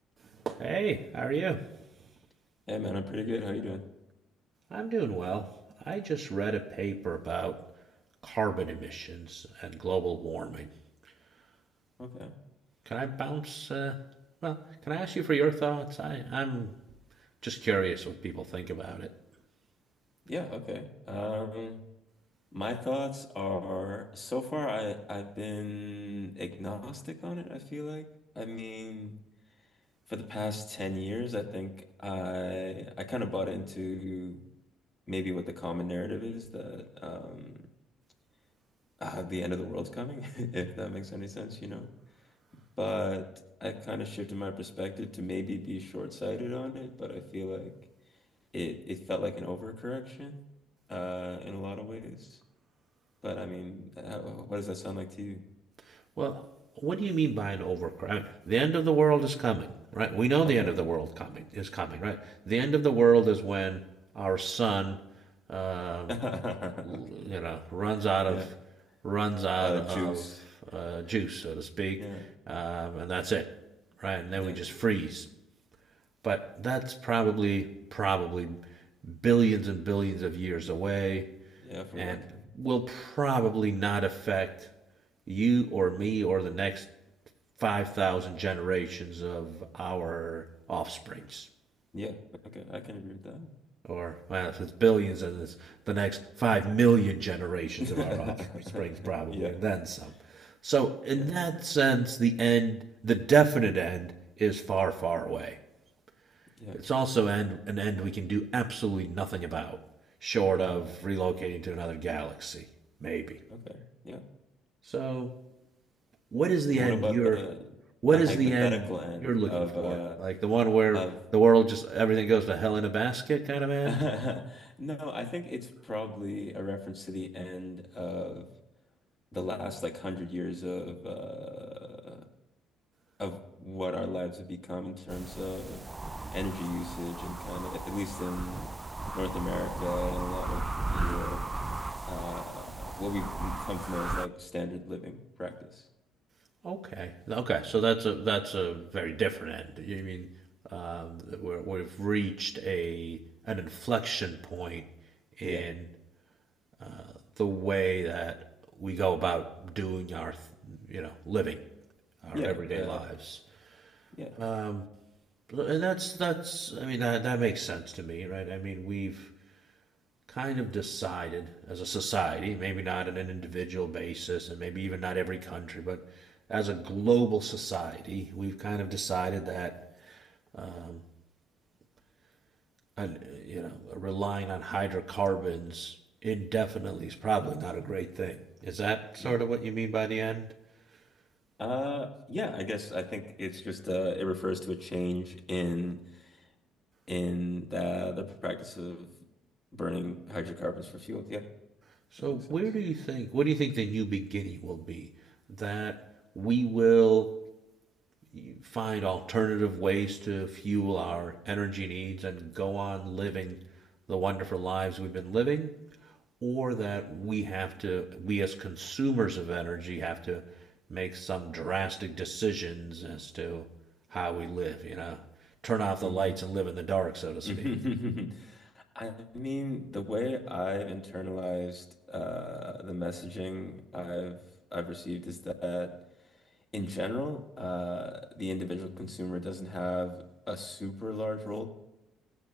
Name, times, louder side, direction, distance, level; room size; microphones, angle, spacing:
voice 1, 0.4-1.8 4.7-5.5 5.8-7.6 8.2-10.7 12.9-14.0 14.4-16.7 17.4-19.1 55.8-56.4 56.8-63.8 64.1-65.0 65.5-66.1 66.8-68.5 69.0-70.2 70.6-73.5 74.0-75.3 76.2-81.6 81.9-82.2 82.6-84.7 85.3-86.9 87.6-91.5 93.9-98.3 98.8-105.6 106.7-109.8 110.2-112.7 113.0-113.4 114.8-115.3 116.3-117.4 118.0-118.9 119.2-121.0 121.3-124.0 146.6-150.3 150.7-154.9 155.4-155.9 156.8-158.4 158.7-161.6 162.2-164.0 164.4-164.8 165.5-169.3 170.3-181.0 183.0-190.5 202.1-205.1 205.6-206.0 206.3-207.3 208.3-213.6 214.1-215.7 216.0-216.2 216.4-220.4 220.9-223.7 224.1-225.2 225.6-227.7, right 5 dB, 40° right, 1.1 m, -30 dB
voice 2, 2.7-3.8 12.0-12.4 20.3-21.8 22.5-28.1 28.4-29.2 30.1-34.4 35.1-37.6 39.0-41.9 42.8-43.3 43.6-47.7 48.5-50.4 50.9-52.4 53.2-55.4 60.4-60.7 66.1-67.0 68.2-68.5 69.6-70.4 72.0-72.2 74.4-74.6 81.6-82.4 91.9-92.2 92.4-93.5 97.8-99.6 101.1-101.3 106.6-106.8 110.5-110.8 113.5-114.3 116.8-117.5 118.1-120.2 120.9-121.1 123.8-128.5 129.3-132.3 133.2-135.8 136.3-138.7 139.1-141.8 142.1-145.9 155.4-155.7 162.3-163.0 164.2-164.4 189.3-189.4 191.6-196.5 197.1-199.1 199.7-201.5 202.2-202.6 226.0-226.3 227.4-234.4 234.7-236.0 236.7-241.7, left 1 dB, 25° left, 1.8 m, -36 dB
sound 1, 135.1-144.3, right 2 dB, 20° right, 0.3 m, -36 dB
20.0 x 8.9 x 2.3 m
figure-of-eight pair, 50°, 0 cm